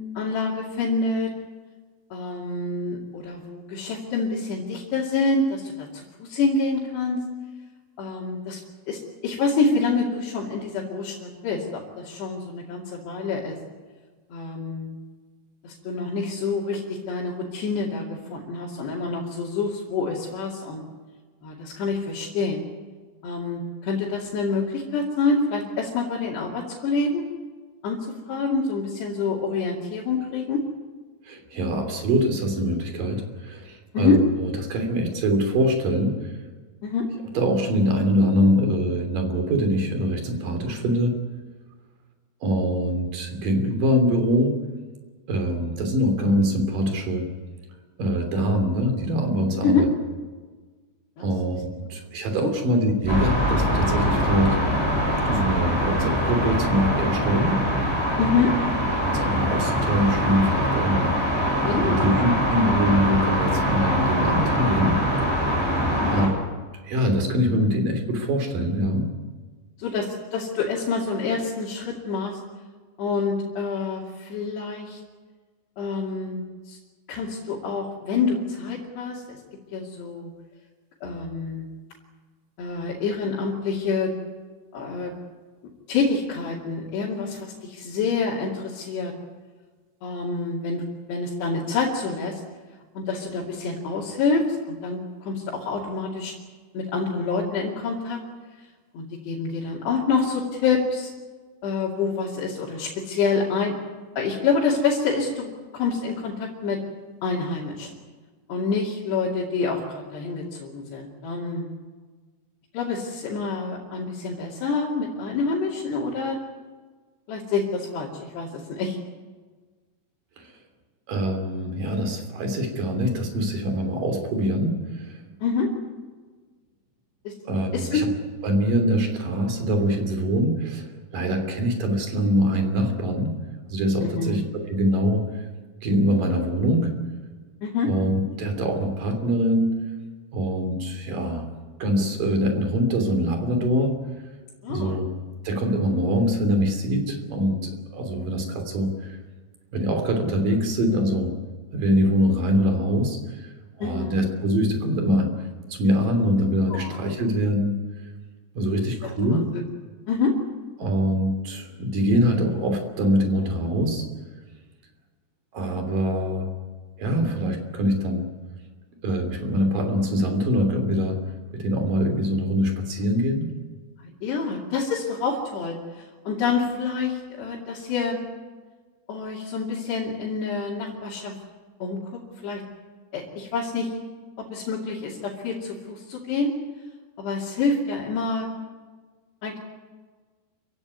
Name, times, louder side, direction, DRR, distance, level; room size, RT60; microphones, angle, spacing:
voice 1, 0.2-1.3 2.1-7.2 8.0-8.6 8.9-13.6 14.3-15.0 15.6-20.8 21.4-22.6 23.2-27.2 27.8-30.6 33.9-34.2 36.8-37.1 49.6-49.9 51.2-51.3 52.4-52.5 58.2-58.5 61.6-62.0 65.9-66.3 69.8-72.4 73.0-75.0 75.8-76.8 77.1-79.4 79.7-80.3 81.0-81.7 82.6-84.1 84.7-85.2 85.9-89.1 90.0-92.4 93.0-96.3 96.7-98.2 98.9-101.1 101.6-103.8 104.2-106.8 107.2-107.9 108.5-111.7 112.7-116.4 117.3-119.0 125.4-125.7 127.2-127.3 127.7-128.1 134.0-134.4 137.6-137.9 144.6-145.0 153.8-154.2 156.7-157.0 159.2-159.6 160.1-160.3 174.2-178.2 179.1-181.3 181.8-182.6 183.1-183.9 184.4-186.5 187.2-188.5 189.4-189.6, left 4 dB, 70° left, -5 dB, 4.7 m, -27 dB
voice 2, 31.3-36.3 37.3-41.2 42.4-44.6 45.3-47.3 48.0-49.9 51.2-54.6 55.3-57.7 59.0-61.1 61.7-65.0 66.1-66.4 66.8-69.1 120.4-120.5 121.1-125.2 127.4-128.1 128.4-130.9 131.1-133.4 133.7-134.4 134.7-135.2 135.8-136.9 137.9-138.1 138.4-139.9 140.3-141.5 141.8-143.9 144.7-145.1 145.4-148.9 149.7-151.3 151.7-153.5 153.8-155.3 155.7-157.8 158.6-159.5 160.8-164.0 165.5-166.5 167.0-168.3 169.0-171.2 171.5-173.5, equal, 50° right, 5 dB, 4.5 m, -23 dB
sound 1, 53.1-66.3, equal, 5° right, 7.0 m, -23 dB
27.5 x 16.0 x 9.6 m, 1.4 s
omnidirectional pair, 5.1 m